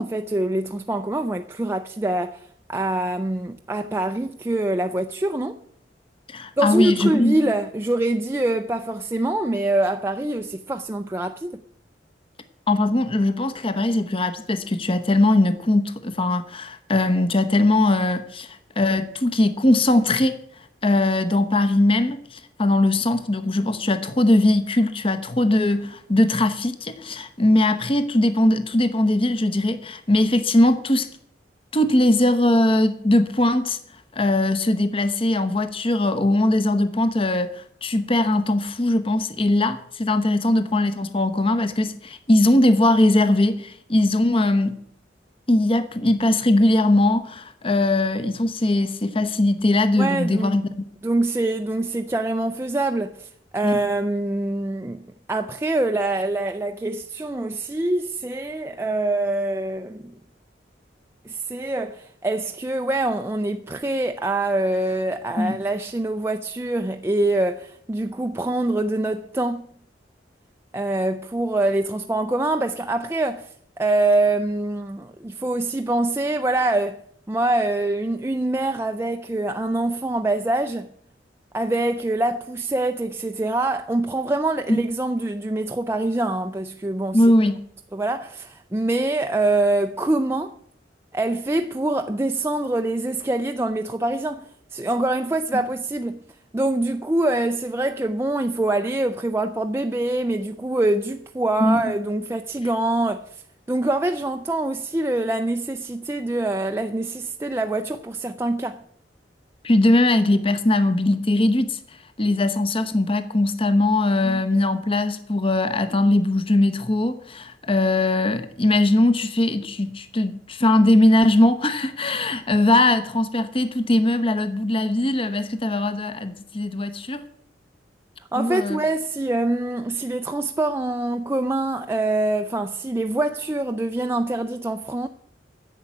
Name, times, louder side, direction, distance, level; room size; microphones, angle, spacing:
voice 1, 0.0-2.4 2.7-5.6 6.6-11.6 50.0-50.6 51.0-53.3 53.5-60.1 61.3-69.7 70.7-73.5 73.8-77.0 77.3-80.9 81.5-87.2 87.9-90.6 91.1-94.5 94.7-96.2 96.5-103.2 103.7-108.8 114.2-114.4 128.3-135.1, right 2 dB, 15° right, 0.5 m, -24 dB
voice 2, 6.3-7.4 12.7-18.5 18.8-20.4 20.8-31.1 31.7-33.8 34.2-44.8 45.5-50.9 53.6-53.8 65.4-65.6 84.7-84.8 87.1-87.6 101.6-101.9 109.6-111.8 112.2-127.2 128.4-128.8, left 1 dB, 30° left, 1.0 m, -20 dB
10.5 x 7.2 x 8.9 m
head